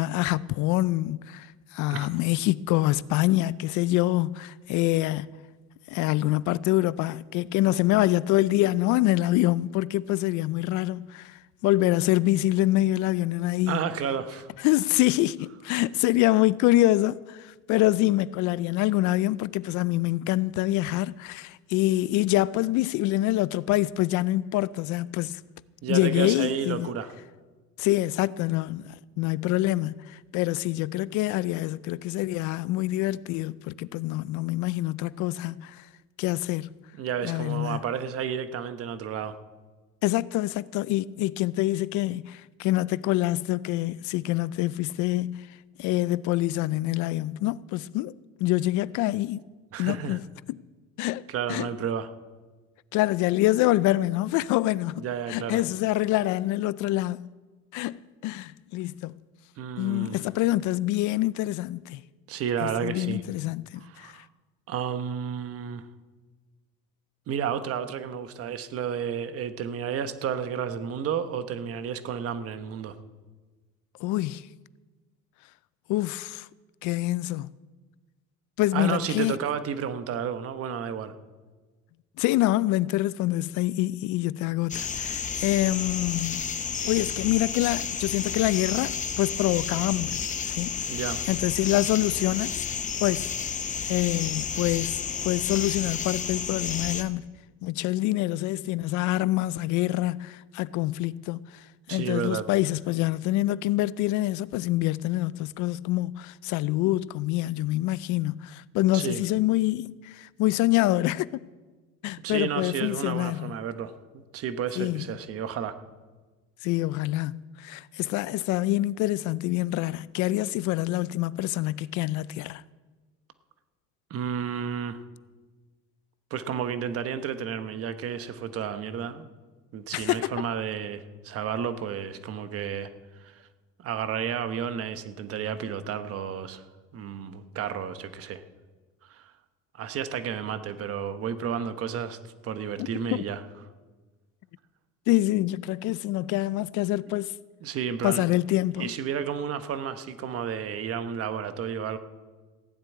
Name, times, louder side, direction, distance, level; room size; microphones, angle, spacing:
voice 1, 0.0-5.3 5.9-13.8 14.6-25.4 25.9-26.9 27.8-35.9 36.2-36.7 37.2-37.8 40.0-45.5 45.8-49.4 49.8-50.2 50.5-50.6 51.0-51.2 51.5-51.7 52.9-57.3 57.7-59.2 59.8-62.0 62.6-64.1 74.0-74.5 75.9-76.5 76.8-77.5 78.6-79.4 82.2-86.5 86.8-90.7 91.3-92.6 93.0-93.3 93.9-97.3 97.6-111.3 112.0-113.5 114.8-115.2 116.6-122.6 129.9-130.3 143.1-143.2 145.1-147.3 148.0-148.9, left 16 dB, 75° left, 0.5 m, -26 dB
voice 2, 13.7-14.5 25.8-27.1 36.9-39.3 49.1-49.2 49.7-50.2 51.3-52.1 55.0-55.6 59.6-60.2 62.3-63.2 63.8-64.2 64.7-65.8 67.3-73.0 78.7-81.1 90.9-91.2 101.9-102.5 108.9-109.2 112.2-115.8 124.1-125.0 126.3-129.3 129.7-132.9 133.2-133.5 133.8-136.6 136.9-138.4 139.1-139.3 139.7-142.2 142.4-143.4 147.6-148.2 148.8-152.0, right 8 dB, 50° right, 1.1 m, -31 dB
sound 1, 84.7-97.0, left 6 dB, 25° left, 0.8 m, -31 dB
16.0 x 7.6 x 9.3 m
cardioid pair, 150°, 30 cm